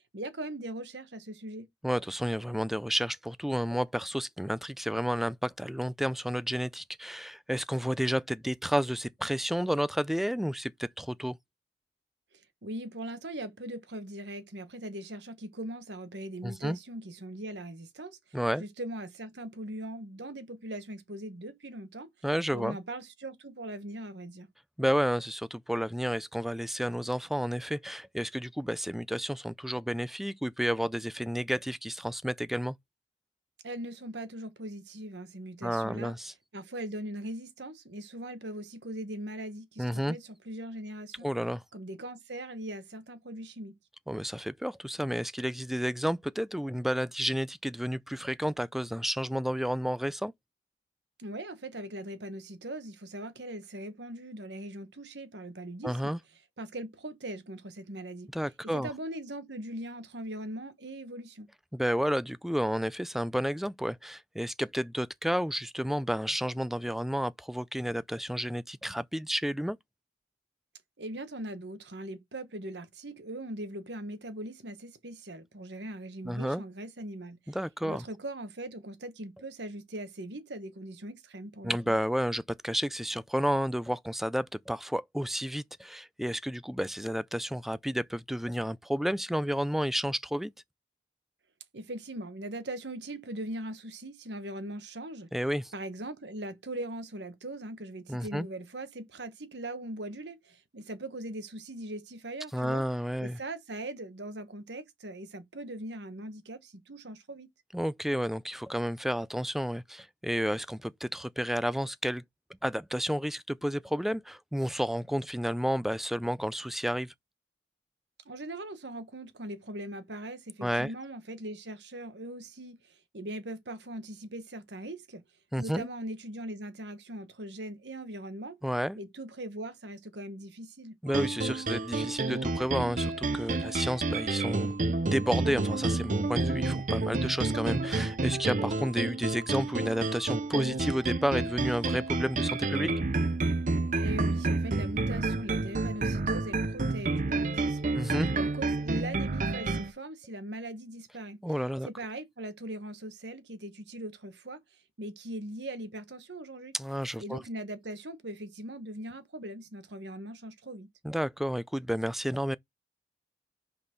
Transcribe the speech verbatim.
Mais il y a quand même des recherches à ce sujet. Ouais, de toute façon, il y a vraiment des recherches pour tout, hein. Moi, perso, ce qui m'intrigue, c'est vraiment l'impact à long terme sur notre génétique. Est-ce qu'on voit déjà peut-être des traces de ces pressions dans notre A D N ou c'est peut-être trop tôt? Oui, pour l'instant, il y a peu de preuves directes, mais après, tu as des chercheurs qui commencent à repérer des Mmh. mutations qui sont liées à la résistance, Ouais, justement à certains polluants dans des populations exposées depuis longtemps. ouais, je Et on vois. en parle surtout pour l'avenir, à vrai dire. Bah, ouais, hein, c'est surtout pour l'avenir et ce qu'on va laisser à nos enfants, en effet. Et est-ce que du coup, bah, ces mutations sont toujours bénéfiques ou il peut y avoir des effets négatifs qui se transmettent également? Elles ne sont pas toujours positives, hein, ces Ah mutations-là. mince. Parfois, elles donnent une résistance, mais souvent, elles peuvent aussi causer des maladies qui se Mmh. transmettent sur plusieurs générations, Oh là là. comme des cancers liés à certains produits chimiques. Oh mais ça fait peur tout ça, mais est-ce qu'il existe des exemples peut-être où une maladie génétique est devenue plus fréquente à cause d'un changement d'environnement récent? Oui, en fait, avec la drépanocytose, il faut savoir qu'elle elle s'est répandue dans les régions touchées par le paludisme Mmh. parce qu'elle protège contre cette maladie. Et c'est D'accord. un bon exemple du lien entre environnement et évolution. Ben voilà, du coup, en effet, c'est un bon exemple, ouais. Et est-ce qu'il y a peut-être d'autres cas où justement, ben, un changement d'environnement a provoqué une adaptation génétique rapide chez l'humain? Eh bien, t'en as d'autres, hein. Les peuples de l'Arctique, eux, ont développé un métabolisme assez spécial pour gérer un régime riche Mmh. en graisse animale. Et D'accord. notre corps, en fait, on constate qu'il peut s'ajuster assez vite à des conditions extrêmes pour le coup. Bah ouais, je vais pas te cacher que c'est surprenant hein, de voir qu'on s'adapte parfois aussi vite. Et est-ce que du coup, bah, ces adaptations rapides, elles peuvent devenir un problème si l'environnement il change trop vite? Effectivement, une adaptation utile peut devenir un souci si l'environnement change. Eh oui. Par exemple, la tolérance au lactose, hein, que je vais te citer une Mmh. nouvelle fois, c'est pratique là où on boit du lait, mais ça peut causer des soucis digestifs ailleurs, tu vois. Ah Et ouais. ça, ça aide dans un contexte et ça peut devenir un handicap si tout change trop vite. OK, ouais, donc il faut quand même faire attention, ouais. Et heu, est-ce qu'on peut peut-être repérer à l'avance quelle adaptation risque de poser problème? Ou on s'en rend compte finalement, bah, seulement quand le souci arrive? En général, on s'en rend compte quand les problèmes apparaissent, Ouais. effectivement. En fait, les chercheurs, eux aussi, eh bien, ils peuvent parfois anticiper certains risques, Mmh. notamment en étudiant les interactions entre gènes et environnement, Ouais. mais tout prévoir, ça reste quand même difficile. Bah, oui, c'est sûr que ça doit être difficile de tout prévoir, hein, surtout que la science, bah, ils sont débordés, enfin ça c'est mon point de vue, ils font pas mal de choses quand même. Est-ce qu'il y a par contre des eu des exemples où une adaptation positive au départ est devenue un vrai problème de santé publique? Et oui, en fait, la mutation de la drépanocytose, elle protège du paludisme, mais Mmh. elle cause l'anémie falciforme si la maladie disparaît. Oh là là, C'est d'accord. pareil pour la tolérance au sel, qui était utile autrefois, mais qui est liée à l'hypertension aujourd'hui. Ah, je Et vois. donc, une adaptation peut effectivement devenir un problème si notre environnement change trop vite. D'accord, écoute, bah, merci énormément.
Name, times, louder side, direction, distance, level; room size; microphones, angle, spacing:
voice 1, 0.1-1.7 12.3-18.2 18.6-22.1 22.5-24.5 33.6-36.2 36.5-41.3 41.7-43.8 51.2-56.1 56.6-58.3 58.7-61.5 71.0-77.6 77.8-81.9 91.7-95.3 95.7-102.8 103.2-107.5 118.2-125.2 125.6-128.6 128.9-131.0 144.0-151.4 151.8-154.6 155.0-156.7 157.2-160.9, right 1 dB, 80° right, 1.2 m, -40 dB
voice 2, 1.8-11.4 16.4-16.8 18.3-18.6 22.2-22.8 24.8-32.8 35.6-36.3 39.8-40.2 41.2-41.6 44.1-50.3 55.8-56.2 58.3-58.9 61.7-69.8 76.2-76.6 77.5-78.0 81.6-90.5 95.3-95.7 98.1-98.5 102.5-103.4 107.7-112.2 112.6-117.1 120.6-120.9 125.5-125.9 128.6-129.0 131.0-134.7 135.1-142.9 147.9-148.3 151.4-151.9 156.7-157.4 161.0-162.6, equal, ahead, 0.3 m, -31 dB
sound 1, 131.1-149.9, right 3 dB, 45° right, 0.7 m, -30 dB
5.3 x 4.2 x 5.9 m
head